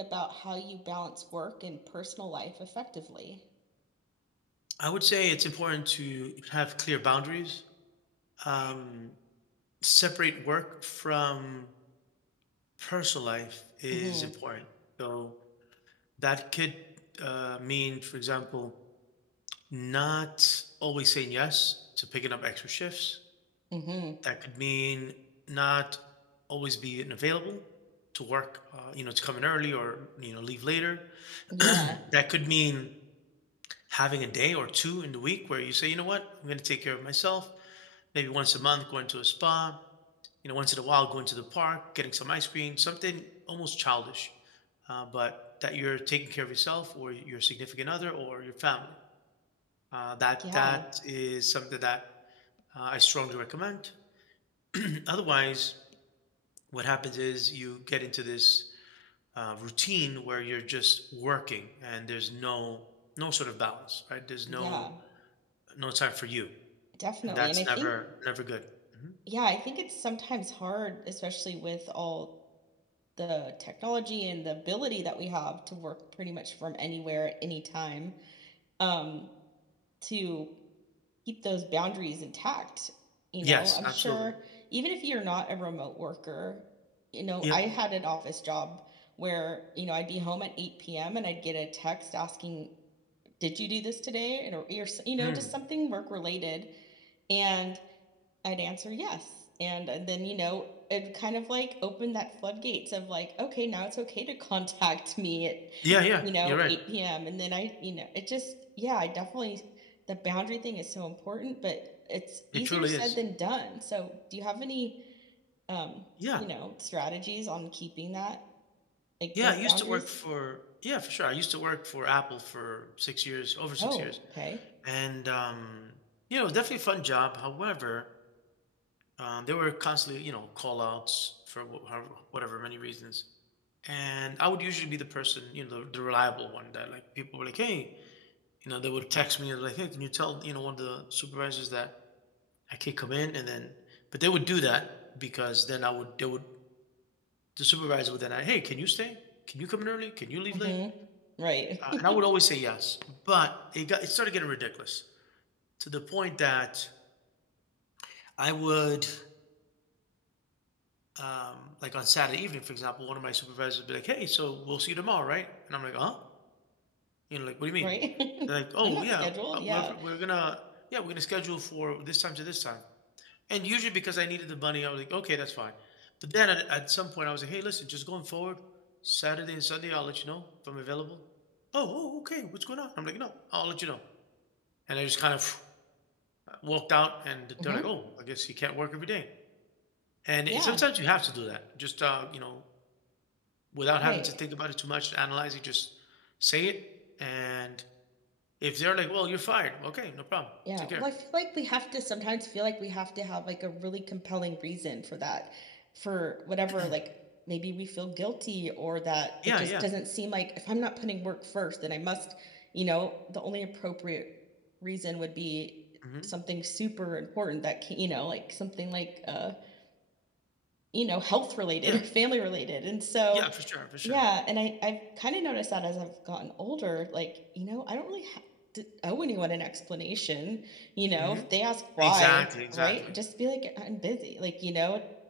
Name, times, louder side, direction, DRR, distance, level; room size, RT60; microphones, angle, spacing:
voice 1, 0.0-3.4 13.9-14.3 23.7-24.1 31.5-32.0 50.4-50.8 64.5-65.0 67.0-67.9 69.3-72.3 73.2-78.5 78.8-79.3 80.0-80.5 81.3-82.9 83.3-84.3 84.7-86.6 87.1-92.7 93.4-97.0 97.3-97.8 98.4-99.3 99.6-100.6 100.9-105.9 106.2-111.8 112.1-114.9 115.7-116.0 116.4-118.4 119.2-120.0 123.8-124.6 150.5-150.9 151.4-152.0 167.8-168.1 168.4-168.5 168.8-169.9 187.6-187.8 190.5-190.8 194.0-194.3 200.7-207.0 207.5-209.3 209.6-214.2 214.8-215.7 216.2-219.8 220.9-223.4 224.0-227.3 227.5-228.4 228.7-232.4 232.7-235.0, right 2 dB, 20° right, 8 dB, 0.8 m, -34 dB
voice 2, 4.8-7.6 8.4-9.1 9.8-11.7 12.8-14.6 15.0-15.3 16.2-16.7 17.2-18.7 19.7-23.2 24.2-25.1 25.5-25.9 26.5-27.6 28.1-32.9 33.9-39.8 40.4-44.3 44.9-45.3 45.6-48.9 49.9-52.0 52.7-53.9 54.7-55.7 56.7-59.0 59.4-62.8 63.2-64.9 65.7-66.5 67.3-68.6 69.0-69.2 83.4-84.3 87.4-87.5 95.2-95.5 105.8-106.7 112.5-113.2 116.2-116.4 119.3-124.2 124.5-125.9 126.3-128.0 129.2-133.2 133.8-137.9 138.6-141.9 142.7-143.7 144.1-144.9 145.2-146.4 147.6-149.2 149.5-150.8 151.8-155.0 155.8-156.9 158.0-159.2 161.2-166.1 167.3-167.9 168.5-170.6 170.9-172.8 173.2-175.7 176.0-178.6 179.0-181.2 181.7-184.0 184.9-185.6 186.5-189.3 190.2-192.6 193.7-195.9 196.4-196.8 197.2-197.8 198.6-200.5 200.8-201.0 206.8-206.9 209.4-209.8 216.0-216.3 221.8-222.0 223.3-224.2 231.2-231.5 232.0-233.1, left 7 dB, 65° left, 12 dB, 0.6 m, -31 dB
25.5 x 14.5 x 2.5 m, 1.3 s
head